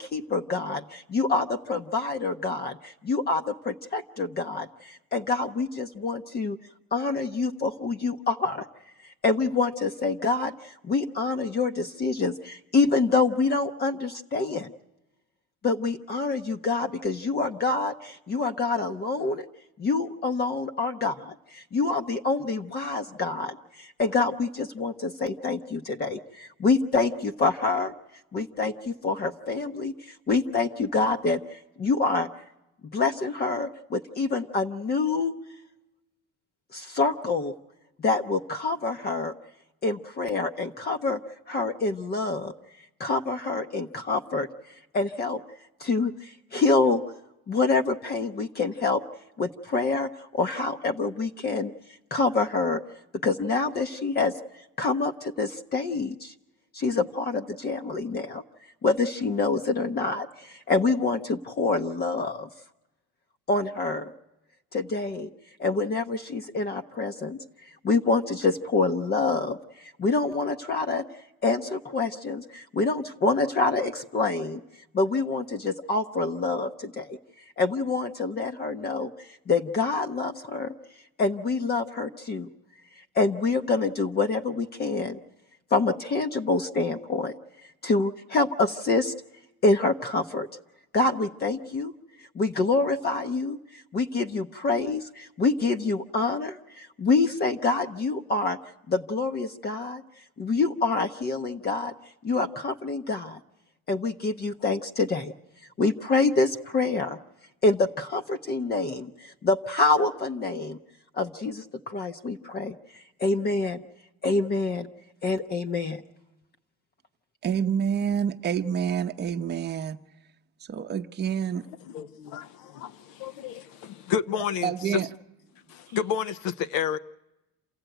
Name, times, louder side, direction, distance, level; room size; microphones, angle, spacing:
voice 1, 0.0-6.6 6.9-8.7 9.0-14.7 15.6-19.4 19.8-27.9 28.3-29.9 30.3-32.3 32.9-35.3 36.7-37.5 38.0-39.3 39.8-41.2 41.5-42.5 43.0-44.5 44.9-45.4 45.8-47.0 47.5-49.0 49.4-51.7 52.1-52.8 53.2-56.3 56.7-58.4 58.8-62.5 63.5-64.1 64.7-65.3 65.6-67.4 67.8-71.0 71.4-74.6 74.9-77.2 77.6-80.7 81.2-82.5 83.1-85.2 85.7-87.3 87.8-89.1 89.6-90.5 90.9-91.9 92.3-98.6 98.9-100.0 100.4-101.9 102.2-103.4 103.9-105.3 105.8-107.2 107.6-110.8 111.1-113.8 114.2-114.9 115.2-116.0, left 3 dB, 30° left, 0.8 m, -26 dB
voice 2, 117.4-120.0 120.6-121.6 124.6-125.1 125.9-126.0, right 8 dB, 30° right, 0.8 m, -28 dB
voice 3, 122.3-123.5 123.8-124.7 125.7-127.0, left 8 dB, 75° left, 0.8 m, -30 dB
28.0 x 15.5 x 9.1 m
cardioid pair, 150°, 35 cm